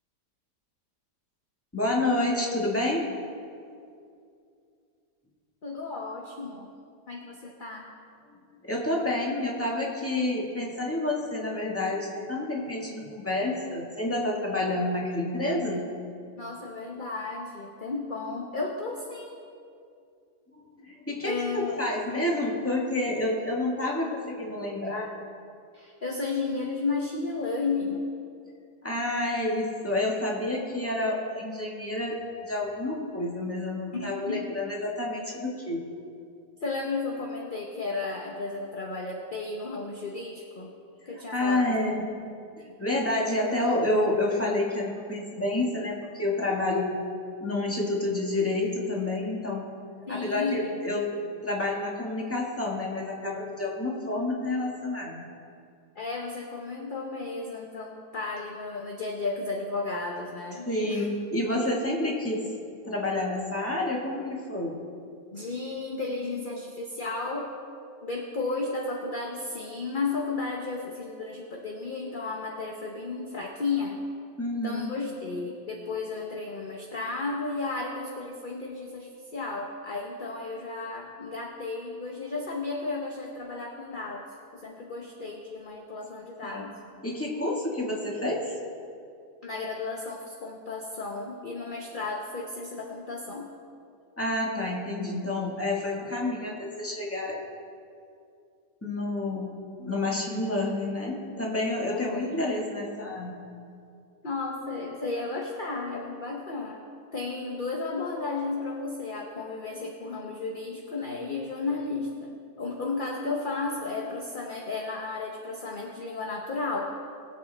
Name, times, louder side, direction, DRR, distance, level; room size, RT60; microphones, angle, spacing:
voice 1, 1.7-3.1 8.3-8.4 8.6-15.9 20.8-25.1 28.8-35.8 41.3-42.1 42.8-46.9 47.4-49.7 50.1-51.1 51.4-55.3 60.7-62.5 62.8-64.8 74.4-74.9 86.4-86.6 87.0-88.5 94.2-97.4 98.8-103.4, left 2 dB, 10° left, -3 dB, 1.7 m, -29 dB
voice 2, 5.6-6.7 7.1-7.9 16.4-19.4 21.2-21.8 25.7-28.1 33.9-34.5 36.6-40.7 41.1-41.7 42.6-42.7 50.1-51.0 56.0-61.1 65.3-67.5 68.0-74.0 74.5-84.2 84.5-86.7 89.4-93.5 101.9-102.4 104.2-117.0, left 3 dB, 35° left, 0 dB, 0.9 m, -33 dB
21.5 x 7.8 x 3.5 m, 2.4 s
omnidirectional pair, 1.8 m